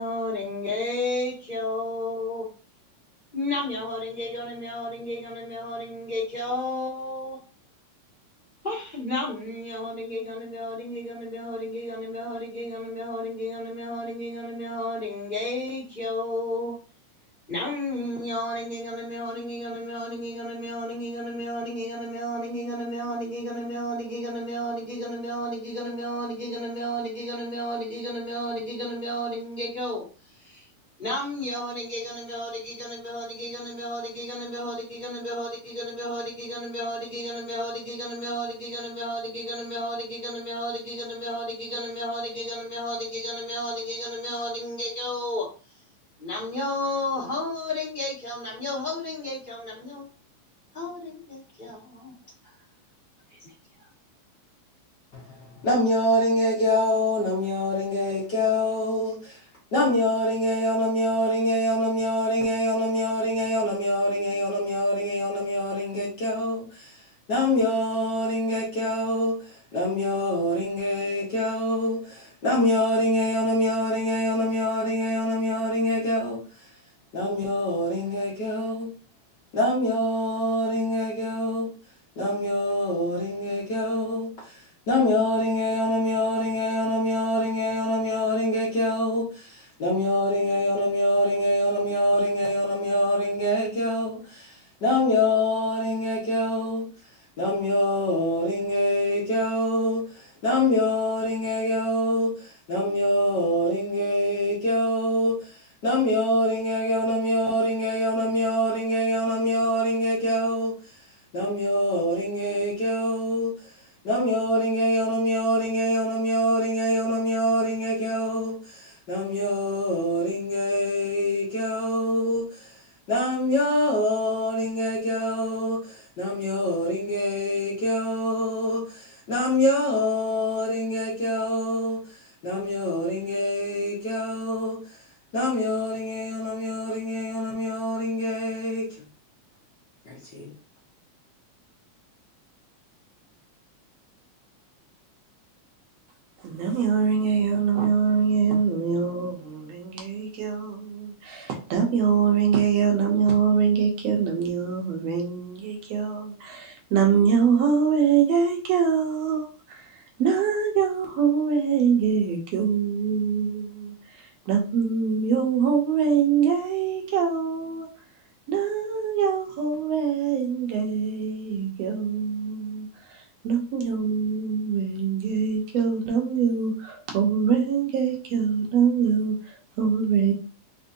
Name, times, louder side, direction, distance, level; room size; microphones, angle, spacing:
voice 1, 0.0-2.5 3.3-7.4 8.6-16.8 17.5-30.6 31.0-45.5 46.2-50.1 50.7-52.1 53.3-53.9, left 1 dB, 20° left, 1.4 m, -32 dB
voice 2, 55.1-59.4 59.7-67.0 67.3-76.4 77.1-78.9 79.5-81.7 82.2-84.6 84.9-94.5 94.8-96.9 97.4-110.7 111.3-113.5 114.0-122.8 123.1-135.0 135.3-138.9 140.0-140.5, left 1 dB, 60° left, 1.1 m, -25 dB
voice 3, 146.4-167.9 168.5-180.3, right 6 dB, 70° right, 1.7 m, -24 dB
4.4 x 4.1 x 2.6 m
omnidirectional pair, 3.6 m